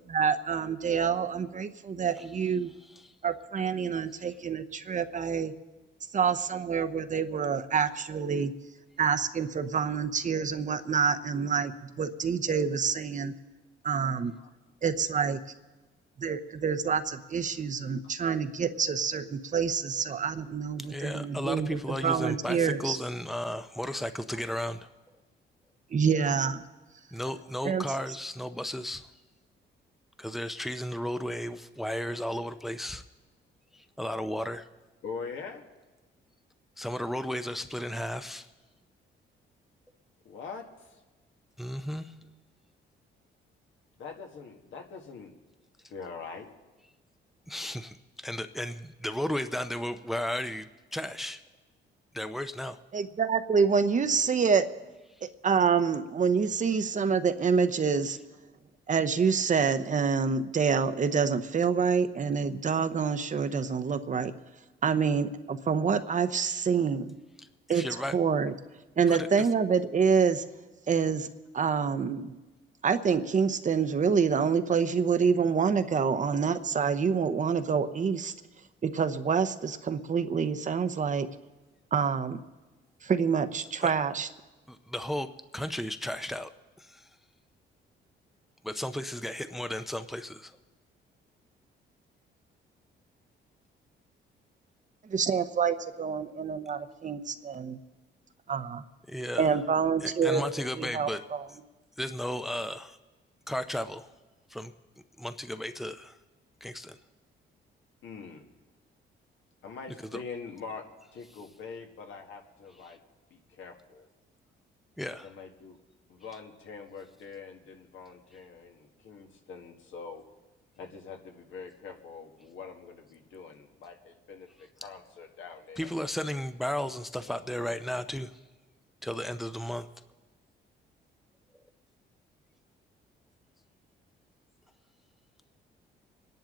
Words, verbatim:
that, um, Dale. I'm grateful that you are planning on taking a trip. I saw somewhere where they were actually asking for volunteers and whatnot, and like what D J was saying, um, it's like there, there's lots of issues of trying to get to certain places, so I don't know what they're Yeah, going to a lot of do with people the are using bicycles volunteers. and uh, motorcycles to get around. Yeah, No, no it's, cars, no buses, because there's trees in the roadway, wires all over the place, a lot of water. Oh yeah? Some of the roadways are split in half. What? Mm-hmm. That doesn't that doesn't feel right. And the and the roadways down there were, were already trash. They're worse now. exactly. When you see it, um, when you see some of the images, as you said, um, Dale, it doesn't feel right, and it doggone sure doesn't look right. I mean, from what I've seen, If you're it's right, horrid. And the put it. If thing of it is, is um, I think Kingston's really the only place you would even want to go on that side. You won't want to go east because west is completely, sounds like, um, pretty much trashed. the whole country is trashed out, but some places got hit more than some places. I understand flights are going in and out of Kingston, uh, Yeah, and and volunteers, Montego you Bay, know, but from, there's no uh, car travel from Montego Bay to Kingston Hmm. I might because the stay in Montego Bay, but I have to like be careful. yeah I might do volunteering work there and then volunteer in Kingston, so I just have to be very careful what I'm going to be doing. Like they finished a concert down there. people are sending barrels and stuff out there right now too, till the end of the month.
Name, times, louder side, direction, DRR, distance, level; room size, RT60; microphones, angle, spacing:
voice 1, 0.1-2.7 3.2-5.5 6.1-8.5 9.0-13.3 13.8-14.3 14.8-15.4 16.2-23.0 25.9-26.6 27.6-27.8 52.9-54.6 55.2-58.2 58.9-64.3 64.8-67.1 67.7-67.8 68.1-68.5 69.0-70.4 70.9-71.3 71.5-72.3 72.8-78.3 78.8-81.3 81.9-82.4 83.0-84.3 95.1-97.8 98.5-98.8 99.4-100.4 100.7-101.4, right 6 dB, 40° right, 11 dB, 0.8 m, -27 dB
voice 2, 2.8-3.1 20.9-24.9 27.1-29.1 30.2-33.0 33.7-34.7 36.8-38.5 41.6-42.1 47.5-51.4 52.1-52.8 67.4-68.1 69.1-69.5 83.8-83.9 84.7-85.3 85.5-86.5 86.8-87.1 88.6-90.5 99.1-99.5 100.0-101.2 102.0-103.0 103.5-104.1 104.5-104.7 105.2-106.2 106.6-107.0 110.1-110.2 115.0-115.3 125.8-128.4 129.0-129.9, equal, ahead, 10 dB, 0.6 m, -34 dB
voice 3, 35.0-35.6 40.3-41.0 44.0-45.3 45.9-46.5 108.0-108.5 109.6-110.9 111.1-113.0 113.3-114.1 115.2-115.8 116.1-120.2 120.8-125.9, left 5 dB, 75° left, 3 dB, 1.8 m, -44 dB
26.0 x 10.5 x 3.8 m, 1.2 s
cardioid pair, 90°, 20 cm